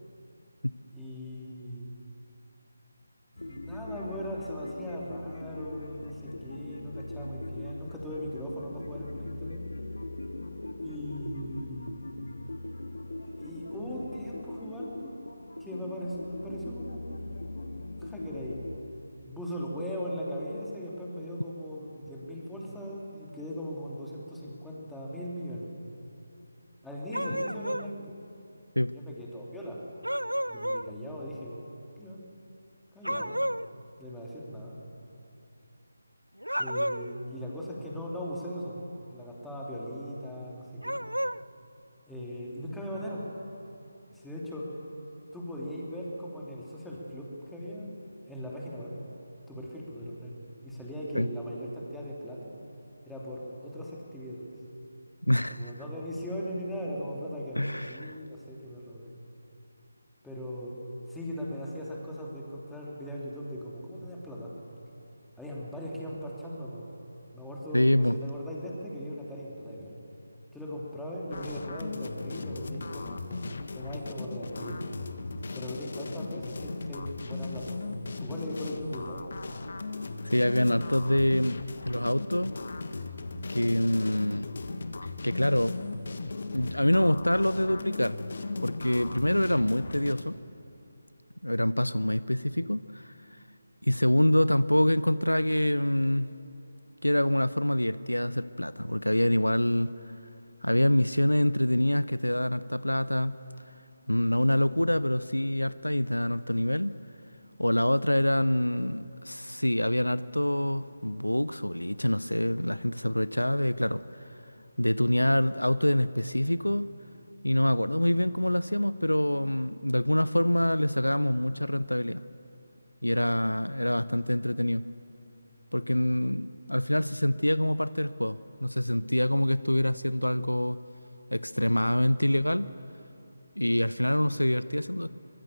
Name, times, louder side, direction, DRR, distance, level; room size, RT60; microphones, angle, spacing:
voice 1, 0.9-1.9 3.4-9.6 10.8-12.0 13.2-15.1 15.6-17.7 18.0-18.6 19.3-25.7 26.8-28.2 28.9-29.8 30.5-31.6 32.0-32.2 32.9-33.4 34.0-34.7 36.6-38.9 39.1-41.0 42.1-43.3 44.1-44.7 45.3-47.9 48.3-48.9 49.5-50.4 50.6-52.5 53.1-54.5 55.5-59.1 60.2-60.8 61.1-64.5 65.4-66.9 67.3-70.0 70.5-74.8 75.5-77.8 78.2-79.3, equal, ahead, -5 dB, 2.9 m, -39 dB
sound 1, 3.4-18.8, left 2 dB, 65° left, 1.7 m, -40 dB
Dog Barking, 27.1-27.9 30.0-30.9 33.0-33.7 36.4-37.2 40.8-41.4, equal, 85° right, 0.5 m, -31 dB
voice 2, 55.3-55.7 57.6-58.2 67.7-68.1 80.2-81.6 81.8-82.6 83.5-84.5 85.2-85.8 86.5-88.2 88.6-90.4 91.4-93.1 93.8-96.3 97.0-99.9 100.6-103.4 104.1-107.0 107.6-114.0 114.8-116.9 117.4-122.2 123.0-124.8 125.7-130.8 131.3-132.7 133.6-135.1, left 1 dB, 85° left, 17 dB, 0.6 m, -26 dB
sound 2, 71.3-90.2, left 3 dB, 45° left, 1.4 m, -37 dB
23.5 x 22.5 x 7.0 m, 2.8 s
figure-of-eight pair, 155°, 0 cm